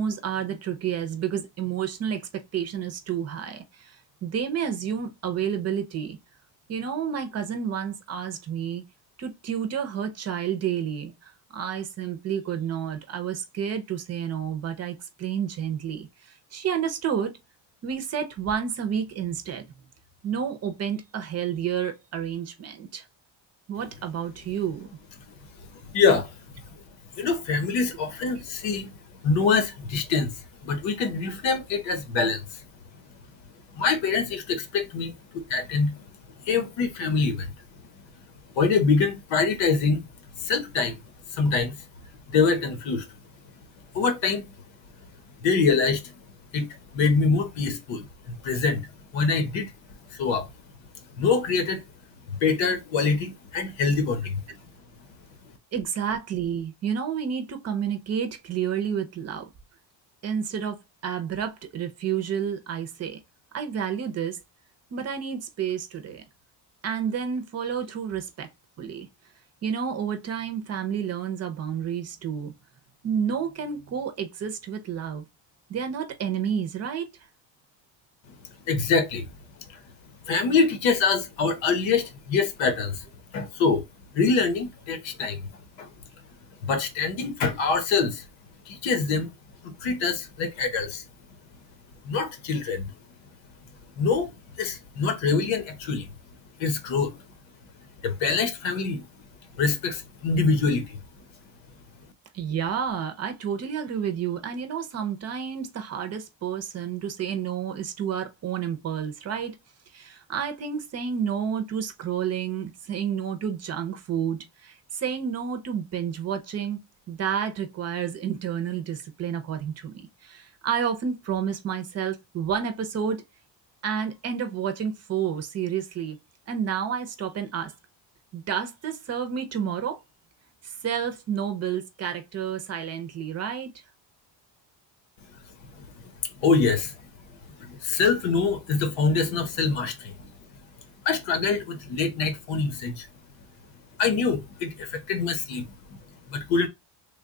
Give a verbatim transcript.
Those are the trickiest because emotional expectation is too high. They may assume availability. You know, my cousin once asked me to tutor her child daily. I simply could not. I was scared to say no, but I explained gently. She understood. We set once a week instead. No opened a healthier arrangement. What about you? Yeah, you know, families often see no as distance, but we can reframe it as balance. My parents used to expect me to attend every family event. When I began prioritizing self time, sometimes they were confused. Over time, they realized it made me more peaceful and present when I did show up. No created better quality and healthy bonding. Exactly. You know, we need to communicate clearly with love. Instead of abrupt refusal, I say, I value this, but I need space today. And then follow through respectfully. You know, over time, family learns our boundaries too. No can coexist with love. They are not enemies, right? Exactly. Family teaches us our earliest yes patterns. So, relearning takes time. But standing for ourselves teaches them to treat us like adults, not children. No is not rebellion actually, it's growth. A balanced family respects individuality. Yeah, I totally agree with you. And you know, sometimes the hardest person to say no is to our own impulse, right? I think saying no to scrolling, saying no to junk food, saying no to binge watching, that requires internal discipline, according to me. I often promise myself one episode and end up watching four, seriously. And now I stop and ask, does this serve me tomorrow? Self no builds character silently, right? Oh, yes, self know is the foundation of self mastery. I struggled with late night phone usage. I knew it affected my sleep, but couldn't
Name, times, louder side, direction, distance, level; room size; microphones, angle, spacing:
voice 1, 0.0-6.2 6.7-8.8 9.2-17.3 17.8-19.6 20.2-23.0 23.7-24.9 55.7-59.5 60.2-63.2 63.5-64.4 64.9-66.2 66.8-68.5 68.8-69.1 69.6-72.5 73.0-75.3 75.7-77.1 102.3-109.6 109.9-116.8 117.1-123.2 123.8-126.2 126.5-127.7 128.3-130.0 130.6-133.7, right 8 dB, 35° right, 0.6 m, -30 dB
voice 2, 25.9-26.6 27.1-28.9 29.2-32.6 33.7-36.0 36.4-37.5 38.5-40.0 40.4-41.0 41.3-41.8 42.3-43.1 43.9-44.5 45.4-46.1 46.5-49.7 50.1-50.5 51.2-51.8 52.3-54.4 78.7-79.2 79.7-79.8 80.3-83.1 83.3-83.8 84.1-85.5 85.8-85.9 86.6-88.3 88.7-89.3 89.6-91.0 92.0-92.9 94.0-94.3 94.6-96.1 96.6-97.2 98.0-99.1 99.6-101.0 135.7-135.8 136.2-136.9 137.6-140.3 141.0-143.1 144.0-146.0 146.3-146.7, left 4 dB, 85° left, 1.0 m, -25 dB
3.3 x 2.2 x 3.7 m
cardioid pair, 160°, 45 cm